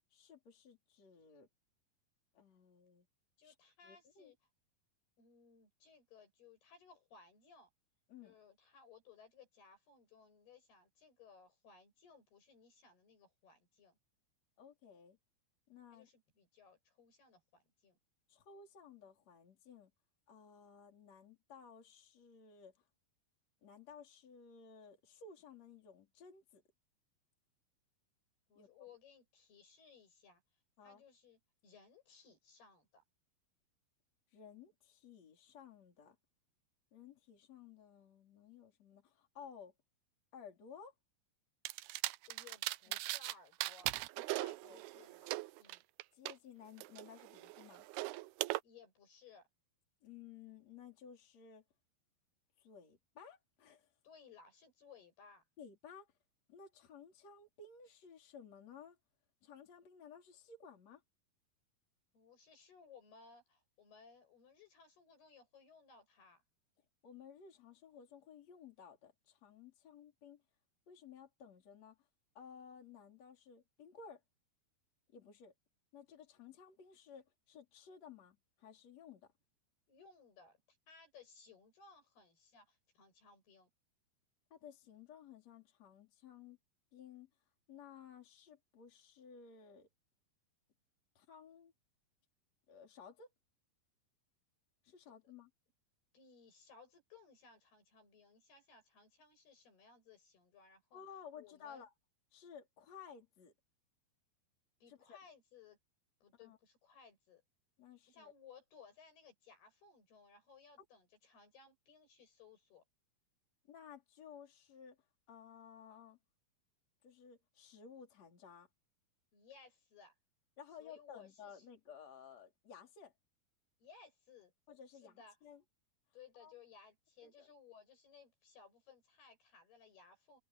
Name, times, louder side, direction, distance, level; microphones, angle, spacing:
voice 1, 0.1-1.5 2.4-3.1 3.4-3.6 3.8-4.3 8.1-8.3 14.6-15.2 15.7-16.1 18.3-19.9 20.3-22.7 23.6-26.6 28.6-28.7 30.8-31.0 34.3-36.2 36.9-39.7 40.3-40.9 42.9-43.0 44.2-44.8 46.1-47.9 50.0-51.6 52.6-53.9 55.6-56.1 56.5-59.0 59.4-61.0 67.0-70.4 70.9-72.0 72.4-74.2 75.1-75.5 75.9-79.3 84.5-86.6 86.9-87.3 87.7-89.9 91.2-91.7 92.7-93.3 94.8-95.5 100.9-101.9 102.3-103.5 104.9-105.2 106.3-106.6 107.8-108.3 113.7-115.0 115.3-116.2 117.0-118.7 120.6-123.1 124.7-125.6 126.4-126.5 127.2-127.5, left 7 dB, 45° left, 5.1 m, -56 dB
voice 2, 3.4-4.4 5.2-7.7 8.2-14.0 15.9-18.0 28.5-30.4 30.8-33.0 42.2-44.0 44.4-45.3 45.6-45.8 48.6-49.5 54.0-55.4 62.1-66.4 79.9-80.6 80.9-83.7 96.1-101.0 101.4-101.9 104.8-105.8 106.2-107.4 108.1-112.8 119.3-120.1 120.8-121.6 123.8-124.5 124.9-125.4 126.1-130.4, left 6 dB, 80° left, 10.0 m, -61 dB
disc from case to cd player and press play, 41.7-43.3 43.6-46.3 46.8-48.6, right 19 dB, 90° right, 2.6 m, -40 dB
omnidirectional pair, 4.5 m